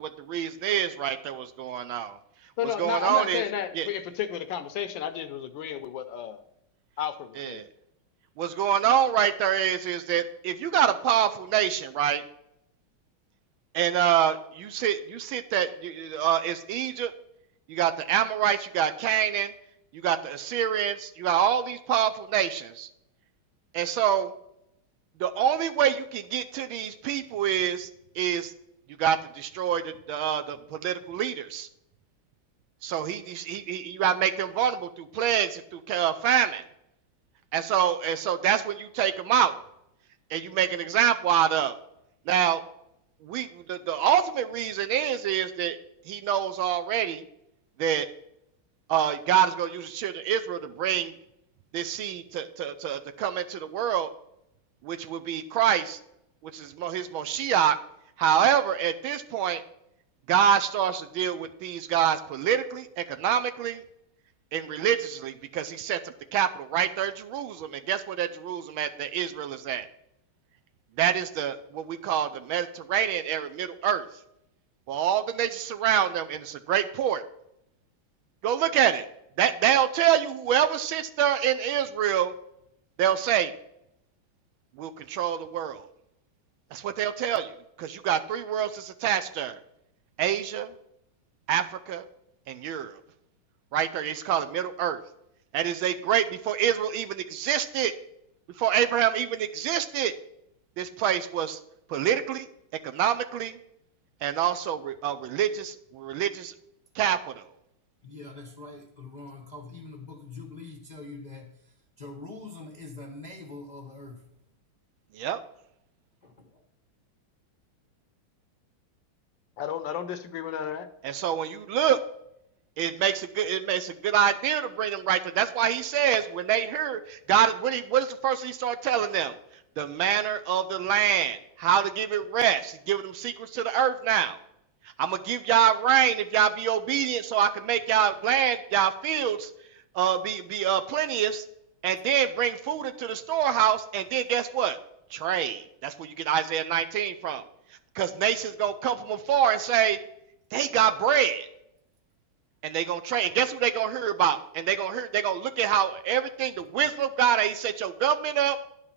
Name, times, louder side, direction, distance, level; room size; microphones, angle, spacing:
voice 1, 0.0-2.1 2.8-3.4 3.7-3.9 7.4-7.7 8.4-12.2 13.7-17.1 17.7-19.5 19.9-22.9 23.7-24.3 25.2-27.9 28.2-28.5 29.0-31.7 32.8-36.6 37.5-39.6 40.3-41.7 42.3-42.6 43.2-45.8 46.1-47.2 47.8-48.1 48.9-51.1 51.7-54.1 54.8-56.0 56.4-57.8 58.2-59.6 60.3-63.8 64.5-69.9 71.0-74.0 74.9-77.2 78.4-79.1 79.4-82.3 83.0-83.5 84.8-85.9 86.7-89.6 90.2-90.7 91.5-92.0 92.5-93.0 93.7-95.0 95.5-97.9 98.6-100.1 100.8-101.6 101.9-102.5 102.8-103.6 104.2-106.5 107.0-107.5 115.1-115.4 121.0-122.0 122.8-129.3 129.8-134.4 135.0-139.5 139.9-141.4 141.8-144.8 145.1-147.4 147.9-150.0 150.5-151.5 152.6-158.6, right 10 dB, 75° right, 1.4 m, -26 dB
voice 2, 2.6-6.4 7.0-7.6 119.6-120.9, left 9 dB, 70° left, 1.3 m, -32 dB
voice 3, 108.0-114.2 116.2-116.6, left 3 dB, 40° left, 0.6 m, -43 dB
11.0 x 4.9 x 5.7 m
omnidirectional pair, 2.3 m